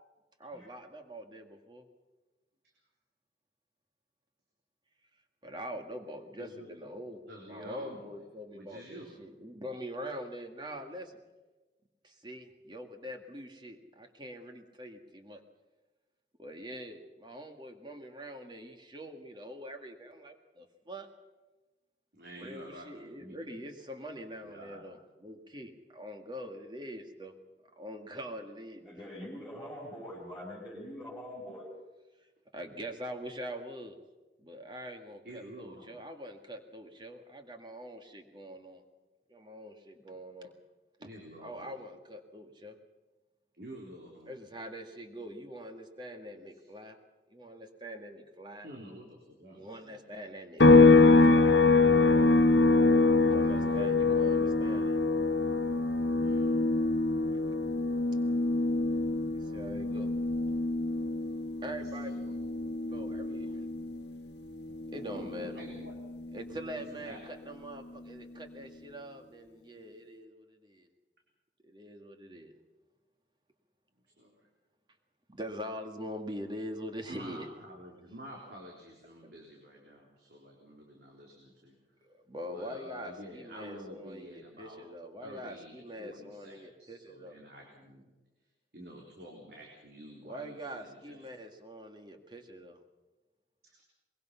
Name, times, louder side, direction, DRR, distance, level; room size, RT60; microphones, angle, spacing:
voice 1, 0.4-1.9 5.4-7.2 7.5-11.2 12.0-15.4 16.4-21.1 22.4-27.4 27.8-28.8 32.5-34.0 34.4-38.8 39.3-40.5 41.0-41.1 41.4-42.8 44.3-47.0 47.3-48.7 49.5-51.1 53.2-55.0 56.4-56.5 57.5-57.6 59.4-60.1 61.6-62.4 62.8-63.7 64.9-65.6 66.3-70.9 71.6-72.6 75.3-77.5 79.2-79.3 82.0-87.4 90.2-92.8, equal, 25° right, 5 dB, 2.0 m, -44 dB
voice 2, 6.4-6.7 7.3-8.2 8.5-9.1 22.1-23.6 24.4-25.0 35.2-36.0 41.0-41.8 43.6-44.4 46.5-46.6 48.6-50.0 53.6-54.3 56.1-56.6 61.8-62.3 65.1-66.0 66.7-67.2 74.2-74.5 77.1-81.8 82.5-84.9 85.2-88.1 88.7-91.2 93.7-93.8, equal, 70° right, -2 dB, 3.8 m, -49 dB
voice 3, 28.8-31.7, equal, 5° right, -8 dB, 5.3 m, -44 dB
sound 1, 50.6-64.1 64.5-66.7, left 3 dB, 85° left, 1.1 m, -25 dB
23.0 x 22.0 x 5.7 m, 1.2 s
head